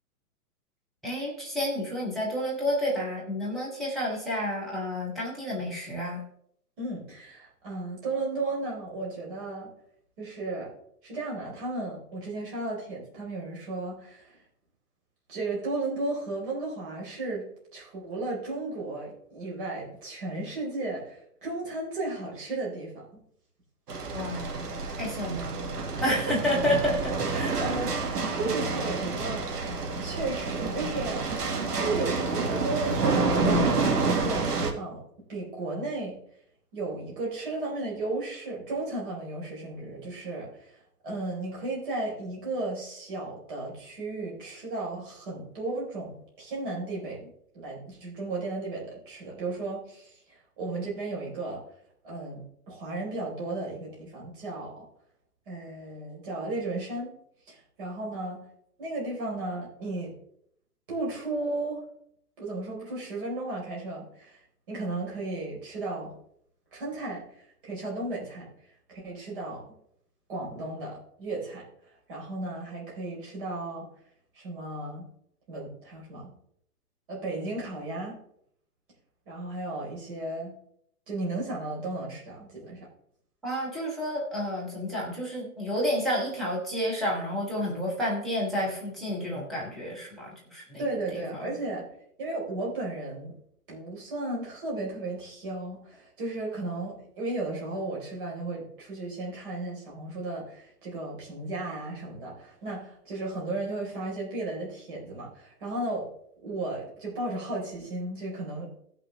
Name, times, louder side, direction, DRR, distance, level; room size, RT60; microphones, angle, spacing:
voice 1, 1.0-6.2 24.1-24.6 25.0-25.6 26.0-27.6 83.4-90.8 91.1-91.5, equal, ahead, -5 dB, 0.4 m, -30 dB
voice 2, 6.8-9.7 10.2-10.7 11.0-14.4 15.3-17.5 17.7-23.0 25.9-26.3 27.4-29.5 30.0-31.5 31.7-35.0 35.3-36.1 36.7-40.7 41.0-51.6 52.0-54.9 55.5-57.1 57.5-58.4 58.8-60.1 60.9-61.8 62.4-64.4 64.7-66.2 66.7-67.2 67.6-68.5 68.9-69.6 70.3-71.6 72.1-73.9 74.3-75.1 75.5-76.3 77.1-78.1 79.3-80.5 81.1-82.9 90.8-91.9 92.2-93.3 93.7-106.1 106.4-108.7, right 2 dB, 35° right, -4 dB, 4.2 m, -34 dB
sound 1, 23.9-34.7, right 3 dB, 75° right, 2.1 m, -28 dB
17.0 x 6.0 x 3.3 m, 0.69 s
hypercardioid pair, 175°, 47 cm